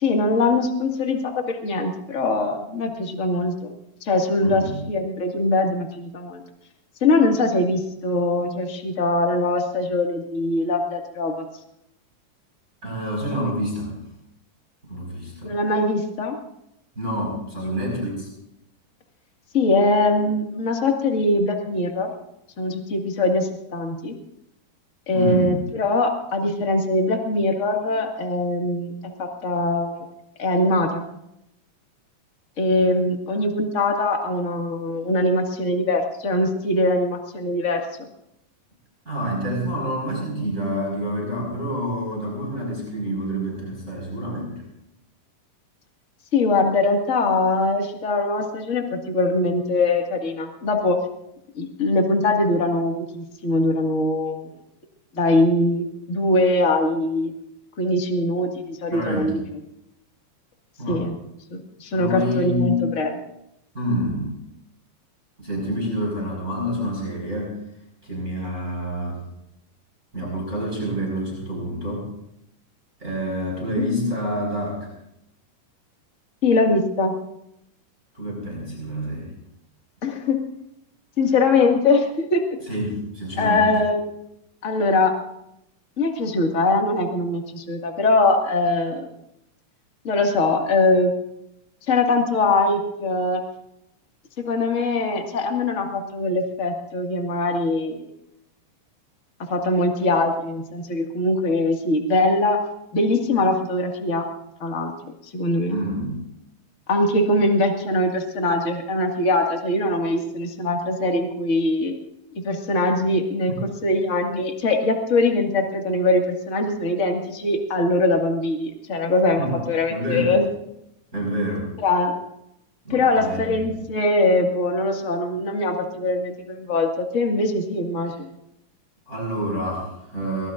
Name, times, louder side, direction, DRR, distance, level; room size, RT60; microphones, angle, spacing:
voice 1, 0.0-3.7 4.1-6.4 7.0-11.4 15.4-16.4 17.6-17.8 19.5-22.1 22.6-24.2 25.1-28.9 29.2-30.1 30.4-31.1 32.6-37.8 46.3-51.0 51.5-54.5 55.1-57.3 57.8-59.4 60.9-61.2 61.5-63.1 73.7-73.9 76.4-77.2 80.0-80.4 81.2-82.4 83.4-84.0 84.6-85.1 86.0-89.1 90.0-91.1 91.9-93.4 94.5-98.0 99.5-102.6 102.9-104.3 104.6-104.9 105.3-105.7 106.9-111.9 112.4-120.4 121.8-122.1 122.9-128.3, left 2 dB, 30° left, 2 dB, 1.9 m, -22 dB
voice 2, 4.4-4.8 12.8-14.0 14.8-15.5 17.0-18.3 25.1-25.6 39.1-44.7 58.9-59.3 60.8-61.1 61.9-62.9 63.7-64.4 65.4-67.6 68.0-69.2 70.1-72.1 73.0-74.9 78.1-79.3 82.7-83.8 105.7-106.2 119.4-119.5 119.9-120.4 121.1-121.7 122.8-123.6 129.1-130.5, equal, 20° right, -3 dB, 5.3 m, -27 dB
23.5 x 20.0 x 2.6 m, 0.81 s
omnidirectional pair, 3.7 m